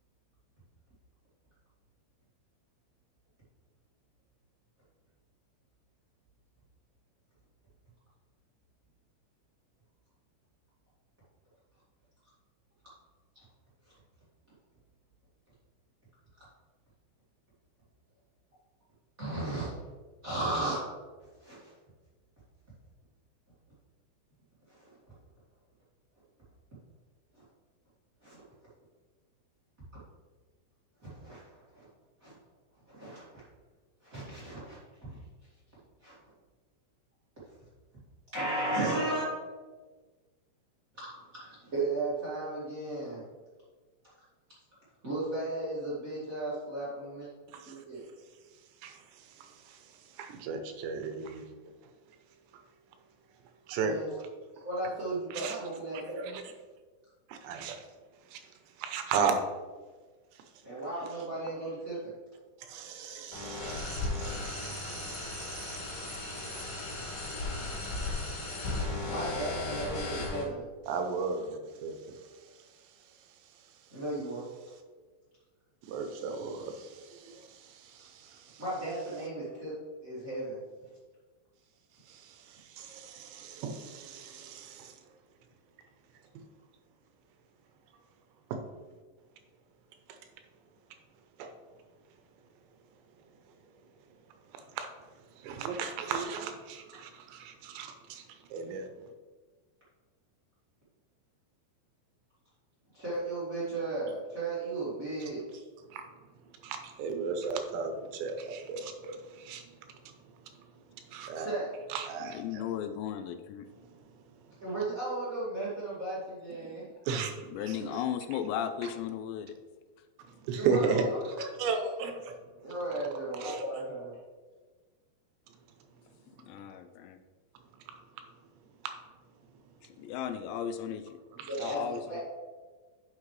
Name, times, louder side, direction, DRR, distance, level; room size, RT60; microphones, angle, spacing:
voice 1, 19.2-19.7 20.2-20.9 21.4-21.7 24.7-24.9 27.3-27.4 28.2-28.4 31.0-31.8 32.2-32.3 32.9-33.4 34.0-35.2 36.0-36.2 38.3-39.2 40.9-43.2 45.0-47.3 47.6-48.1 53.7-54.2 54.6-56.2 60.6-62.0 69.0-70.6 73.9-74.5 78.6-80.6 102.9-105.6 111.4-111.7 114.6-116.8 117.8-117.9 120.6-121.2 122.0-122.2 122.6-124.2 131.5-132.2, right 2 dB, 40° right, -9 dB, 1.2 m, -35 dB
voice 2, 49.4-49.8 50.2-51.5 53.7-54.0 55.3-55.6 56.2-56.4 57.3-57.8 58.3-58.4 58.8-59.4 62.7-69.1 70.9-72.0 75.9-78.6 82.1-84.9 88.5-88.6 91.4-91.5 94.5-94.9 95.4-98.2 98.5-98.9 105.9-106.0 106.6-109.6 111.1-111.5 111.9-112.4 117.1-117.4 117.7-117.8 120.4-121.0 121.6-122.3 123.4-123.6 131.4-131.8, right 5 dB, 80° right, 6 dB, 2.9 m, -36 dB
sound 1, 63.3-70.4, left 3 dB, 60° left, 4.0 m, -36 dB
voice 3, 112.3-113.7 116.6-116.8 117.5-119.6 126.4-127.2 129.8-131.2 131.6-132.2, left 9 dB, 85° left, 9 dB, 2.7 m, -36 dB
9.6 x 5.9 x 3.2 m, 1.4 s
omnidirectional pair, 5.2 m